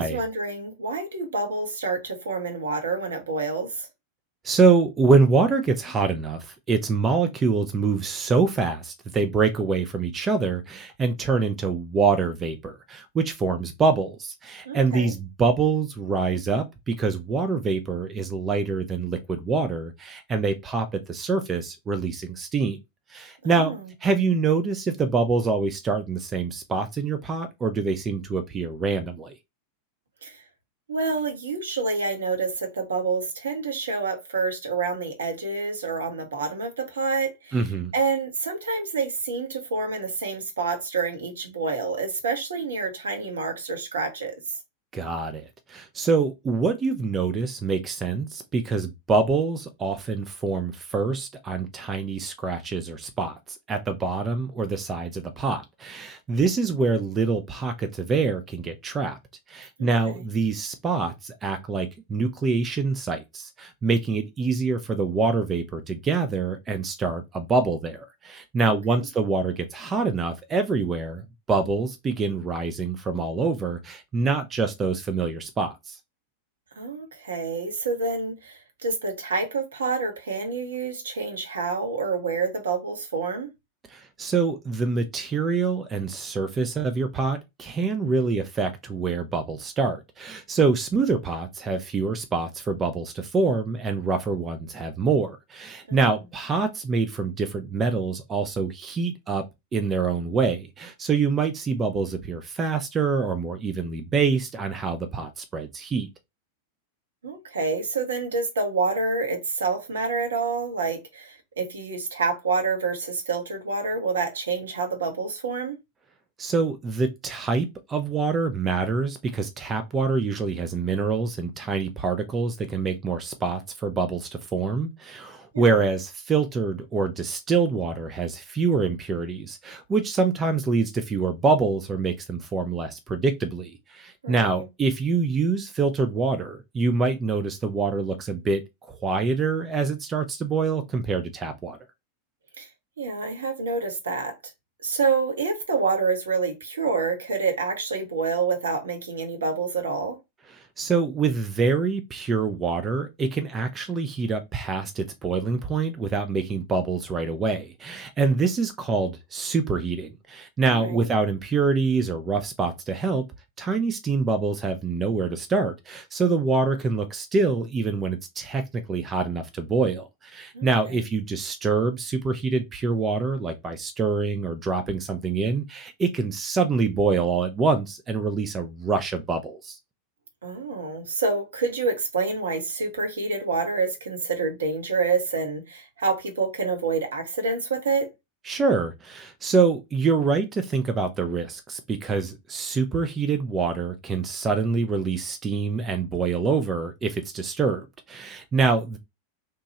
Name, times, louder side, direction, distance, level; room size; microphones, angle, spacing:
voice 1, 0.0-3.9 14.7-15.1 23.4-23.8 30.2-30.4 30.9-37.6 37.9-44.4 59.8-60.2 68.7-69.1 76.8-83.5 95.9-96.1 107.2-115.8 125.5-125.8 134.2-134.6 142.6-142.7 143.0-144.4 144.8-150.2 160.7-161.1 170.5-171.0 180.4-188.1, right 4 dB, 70° right, 0.8 m, -27 dB
voice 2, 4.4-22.8 23.1-23.7 24.0-29.3 37.5-37.9 44.9-53.3 53.7-59.2 59.5-76.0 83.9-99.4 99.7-106.1 116.4-138.6 138.9-141.8 150.8-163.2 163.6-179.8 188.5-199.0, right 4 dB, 20° right, 0.4 m, -25 dB
3.0 x 2.2 x 2.8 m
figure-of-eight pair, 90°, 0 cm